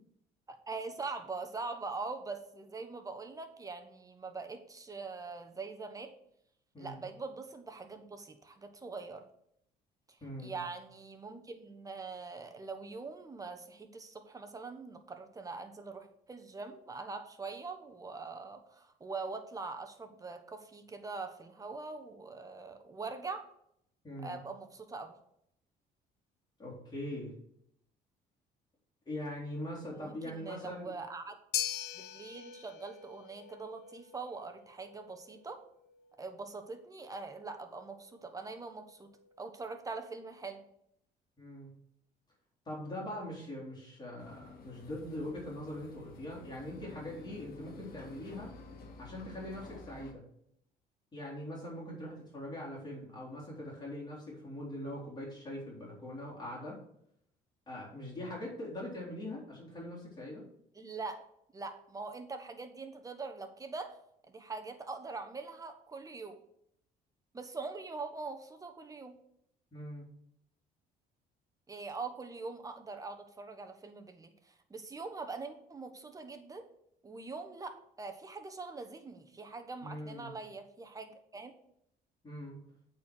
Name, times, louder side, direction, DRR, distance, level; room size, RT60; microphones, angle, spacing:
voice 1, 0.5-6.1 6.8-9.3 10.1-23.4 24.2-25.1 29.9-31.3 31.9-35.6 36.2-39.1 39.4-40.6 60.7-61.2 61.5-64.0 64.3-66.4 67.3-69.2 71.7-76.7 77.0-81.5, right 4 dB, 20° right, 6 dB, 1.2 m, -43 dB
voice 2, 6.7-7.1 10.2-10.6 24.0-24.4 26.6-27.3 29.1-30.9 41.4-41.7 42.7-48.5 49.0-50.2 51.1-56.8 57.7-60.4 69.7-70.0 79.8-80.4 82.2-82.6, left 1 dB, 25° left, -5 dB, 3.7 m, -42 dB
sound 1, 31.5-39.9, left 11 dB, 85° left, 0.9 m, -44 dB
sound 2, 44.2-50.1, left 3 dB, 65° left, 1.5 m, -51 dB
8.3 x 4.5 x 6.4 m, 0.72 s
cardioid pair, 110°, 17 cm